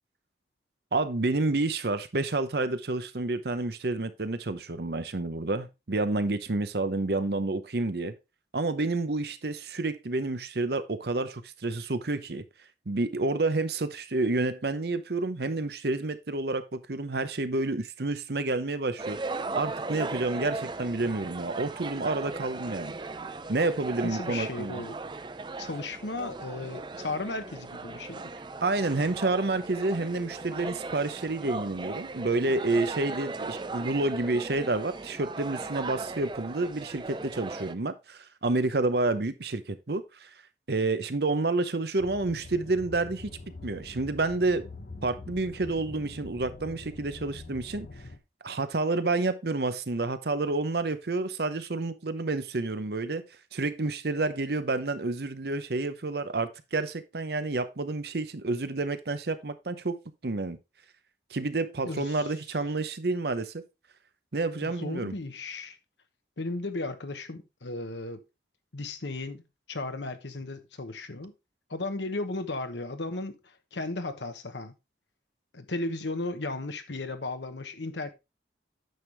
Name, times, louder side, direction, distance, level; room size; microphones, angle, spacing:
voice 1, 0.9-8.1 8.5-12.4 12.9-19.2 19.5-22.9 23.5-24.8 28.6-40.3 40.7-44.7 45.0-47.9 48.4-53.2 53.5-60.0 60.2-60.6 61.3-63.6 64.3-65.1, right 2 dB, 60° right, 0.8 m, -29 dB
sound 1, 19.0-37.7, right 3 dB, 25° right, 0.5 m, -38 dB
voice 2, 24.0-25.0 25.6-28.3 61.8-62.2 64.6-65.8 66.4-68.2 68.7-69.4 69.7-71.3 71.7-74.7 75.5-78.1, left 2 dB, 80° left, 1.2 m, -35 dB
sound 2, 42.0-48.2, left 3 dB, 50° left, 1.0 m, -44 dB
9.4 x 6.4 x 3.4 m
head